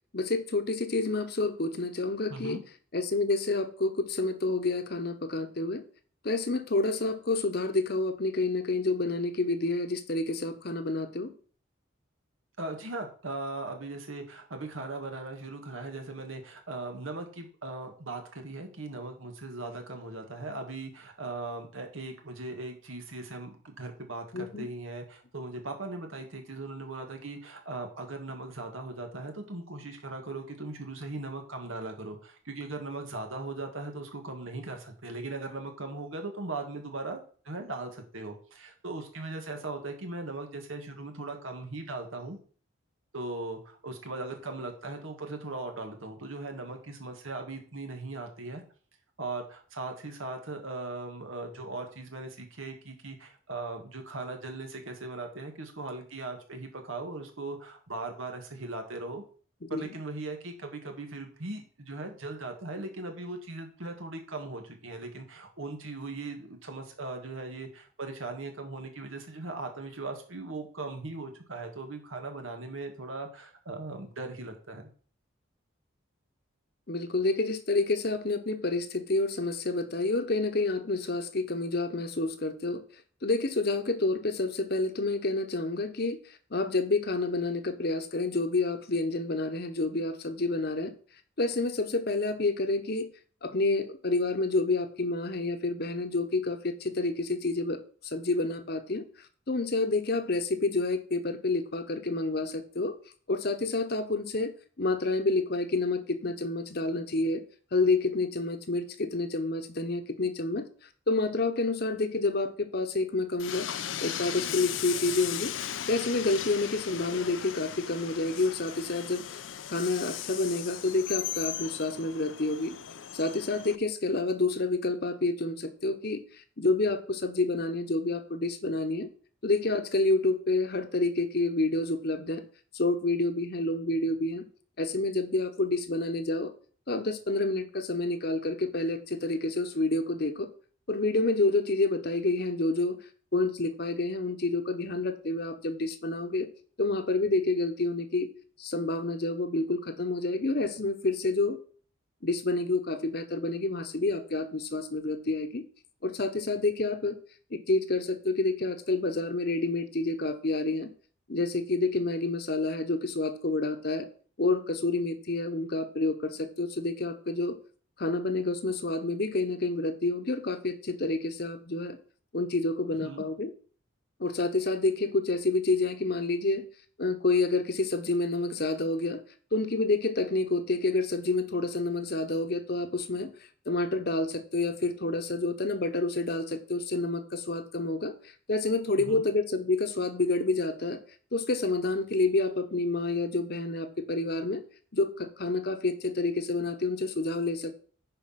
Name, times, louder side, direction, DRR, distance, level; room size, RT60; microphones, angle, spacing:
voice 1, 0.1-2.6 2.9-5.8 6.2-11.3 24.3-24.7 59.6-59.9 76.9-82.8 83.2-86.2 86.5-90.9 91.4-93.1 93.4-99.1 99.5-102.9 103.3-107.4 107.7-110.7 111.1-113.7 114.0-115.5 115.9-119.4 119.7-122.7 123.1-126.2 126.6-129.1 129.4-132.4 132.7-134.4 134.8-136.5 136.9-140.5 140.9-143.0 143.3-146.5 146.8-148.3 148.6-151.6 152.2-155.6 156.0-157.2 157.5-160.9 161.3-164.1 164.4-167.6 168.0-172.0 172.3-173.5 174.2-176.7 177.0-179.2 179.5-183.3 183.7-188.1 188.5-191.0 191.3-194.6 194.9-197.7, left 2 dB, 50° left, 9 dB, 1.0 m, -28 dB
voice 2, 2.3-2.6 12.6-37.2 37.5-42.4 43.1-48.6 49.2-59.2 59.7-74.9 173.0-173.2 189.0-189.2, right 2 dB, 85° right, 4 dB, 2.0 m, -39 dB
Train, 113.4-123.8, left 10 dB, 70° left, 0.5 m, -37 dB
9.9 x 4.7 x 5.8 m, 0.43 s
head